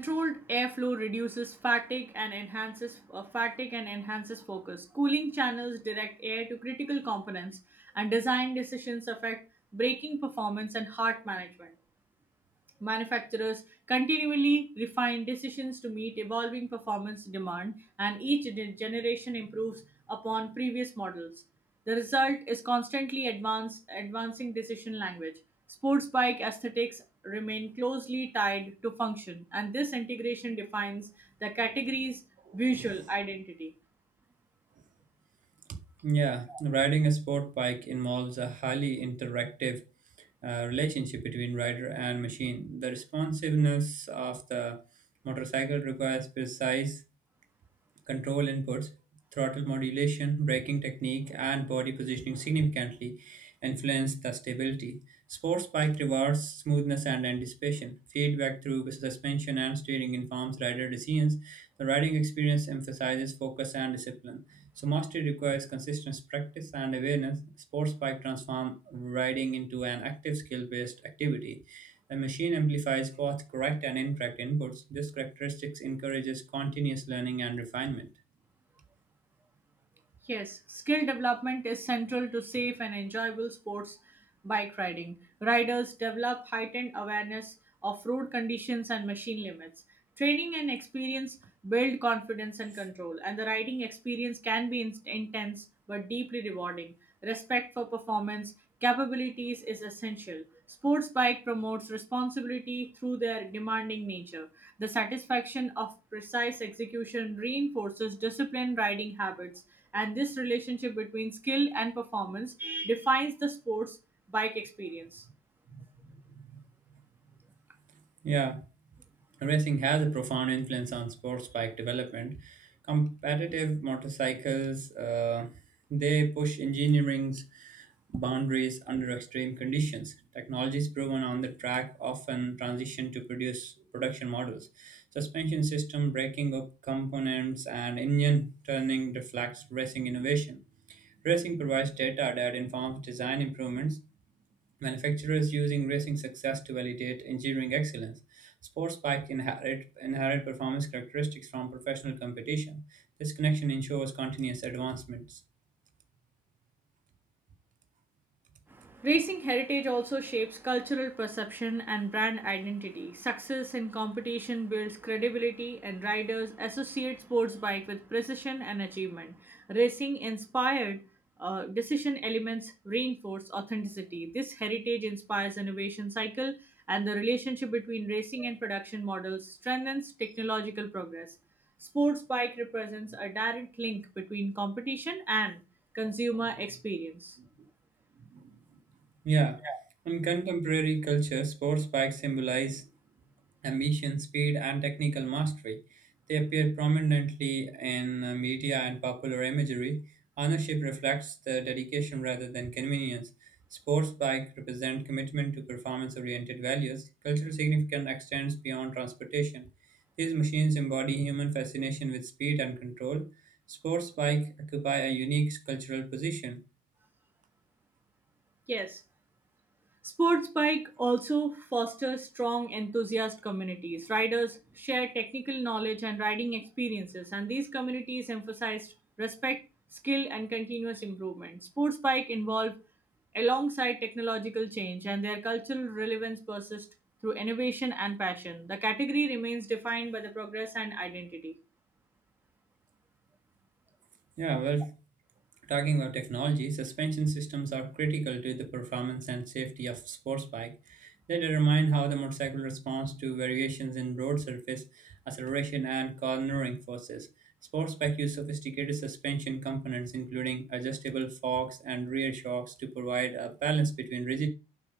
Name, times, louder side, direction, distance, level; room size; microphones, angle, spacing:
voice 1, 0.0-9.4 9.7-11.7 12.8-13.6 13.9-19.8 20.1-21.3 21.9-25.3 25.8-31.1 31.4-32.2 32.5-33.7 36.5-36.6 80.2-84.0 84.4-85.2 85.4-87.5 87.8-89.7 90.2-91.4 91.6-96.9 97.2-98.5 98.8-100.4 100.8-109.5 109.9-114.0 114.3-115.2 158.7-171.0 171.4-176.5 176.9-181.3 181.8-185.6 185.9-187.4 189.6-189.8 218.7-219.0 220.0-228.9 229.2-229.6 230.0-232.7 233.3-236.9 237.2-241.6, right 3 dB, 10° right, 1.9 m, -32 dB
voice 2, 36.0-39.8 40.4-44.9 45.2-47.0 48.1-48.9 49.3-78.1 115.7-116.6 118.2-118.7 119.4-125.5 125.9-127.9 128.1-140.6 140.9-144.0 144.8-155.4 188.3-188.4 189.2-189.6 190.1-192.8 193.6-196.0 196.3-200.0 200.4-209.6 210.2-213.3 213.7-216.6 244.4-244.9 245.7-257.3 257.7-264.5, right 5 dB, 50° right, 1.9 m, -31 dB
11.5 x 6.0 x 5.2 m
cardioid pair, 110°, 17 cm